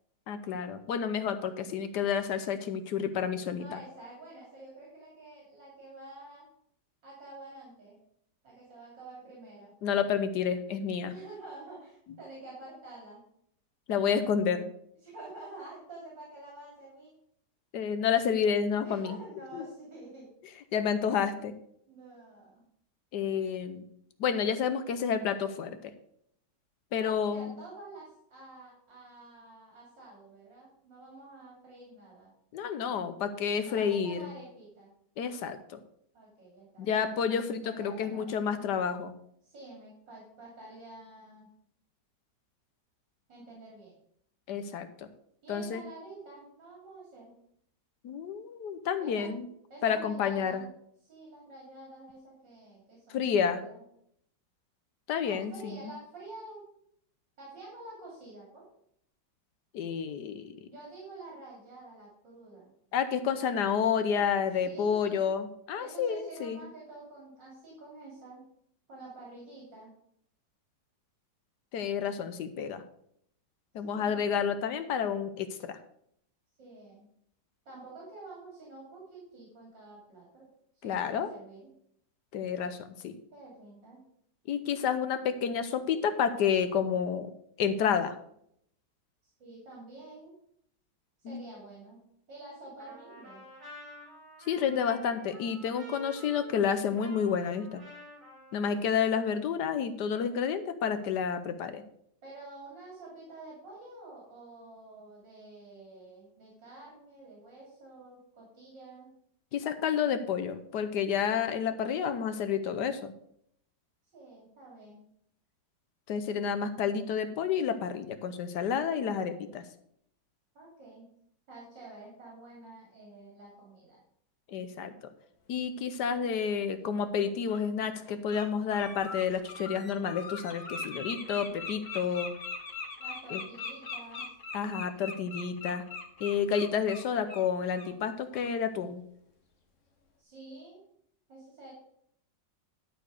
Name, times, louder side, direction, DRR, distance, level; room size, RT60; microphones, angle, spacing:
voice 1, 0.3-3.6 9.8-11.1 13.9-14.6 17.7-19.2 19.5-19.6 20.7-21.5 23.1-23.8 24.2-25.9 26.9-27.6 32.5-34.3 35.2-35.8 36.8-39.1 44.5-45.1 45.5-45.8 48.0-49.5 49.8-50.6 53.1-53.6 55.1-55.7 59.7-60.5 62.9-66.6 71.7-72.8 73.7-75.8 80.8-81.3 82.3-82.8 83.0-83.1 84.5-87.3 87.6-88.2 91.2-91.4 94.5-97.8 98.5-101.8 109.5-113.1 116.1-119.6 124.5-124.9 125.5-132.3 133.3-133.4 134.5-135.8 136.2-139.0, left 7 dB, 70° left, 10 dB, 1.3 m, -30 dB
voice 2, 3.5-6.5 7.0-8.0 8.4-9.8 11.1-13.2 15.0-17.1 18.8-20.3 21.9-22.6 26.9-32.3 33.7-34.9 36.1-37.0 37.6-38.3 39.4-41.5 43.3-44.0 45.4-47.3 49.0-49.3 49.7-50.7 51.0-53.8 55.2-56.6 57.4-58.6 60.7-62.7 64.6-65.4 65.8-68.4 68.9-69.9 73.8-74.3 76.6-77.1 77.7-80.5 80.8-81.7 83.3-84.0 89.4-90.3 91.2-92.0 92.3-93.4 102.2-109.1 114.1-115.0 120.6-121.1 121.5-124.0 133.0-134.3 140.2-140.8 141.3-141.7, right 2 dB, 85° right, -4 dB, 3.6 m, -48 dB
Trumpet, 92.8-99.4, equal, 55° right, 4.9 m, -50 dB
Bird, 126.6-126.7 127.5-127.6 128.0-128.4 128.7-137.4 137.7-137.9 138.3-138.5, left 4 dB, 45° left, 1.5 m, -40 dB
11.5 x 4.6 x 6.5 m, 0.70 s
omnidirectional pair, 1.9 m